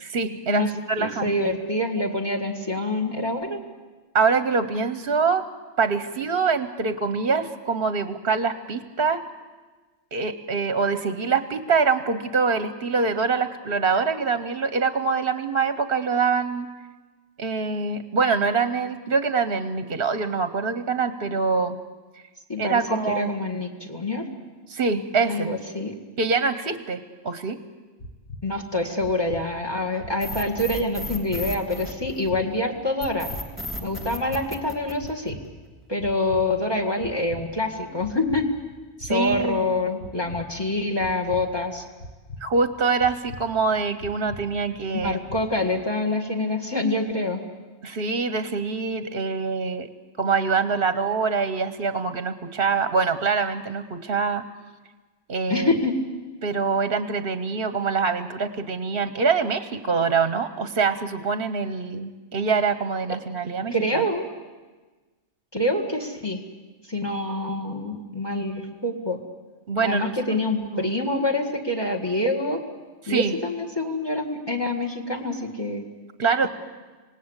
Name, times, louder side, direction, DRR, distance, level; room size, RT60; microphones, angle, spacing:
voice 1, 0.0-1.5 4.1-5.4 5.8-9.2 10.1-16.7 17.4-21.8 22.6-23.3 24.7-25.5 26.2-27.6 39.1-39.6 42.4-45.2 47.8-49.9 50.2-54.4 55.3-55.7 56.4-64.1 69.7-70.4 70.7-71.0 73.0-73.3 76.2-76.5, right 5 dB, 55° right, 11 dB, 1.0 m, -24 dB
voice 2, 1.0-3.6 22.5-24.2 25.3-26.0 28.4-33.3 33.8-35.4 35.9-38.5 39.0-41.8 45.0-47.4 55.5-55.9 63.7-64.2 65.5-66.4 66.9-69.2 69.8-72.6 73.1-75.8 76.4-76.5, left 2 dB, 20° left, 4 dB, 2.0 m, -26 dB
sound 1, 28.0-28.4 29.0-29.4 30.0-30.4 31.0-31.4 32.0-32.4 33.0-33.4 34.0-34.4 35.0-35.4 36.0-36.4 37.0-37.4 38.0-38.4 39.0-39.4 40.0-40.4 41.0-41.4 42.0-42.4 43.0-43.4 44.0-44.4 45.0-45.4, left 2 dB, 55° left, 1.9 m, -38 dB
sound 2, 30.2-32.5 33.0-35.5, equal, ahead, 3.0 m, -34 dB
27.0 x 18.5 x 8.2 m, 1.3 s
omnidirectional pair, 1.2 m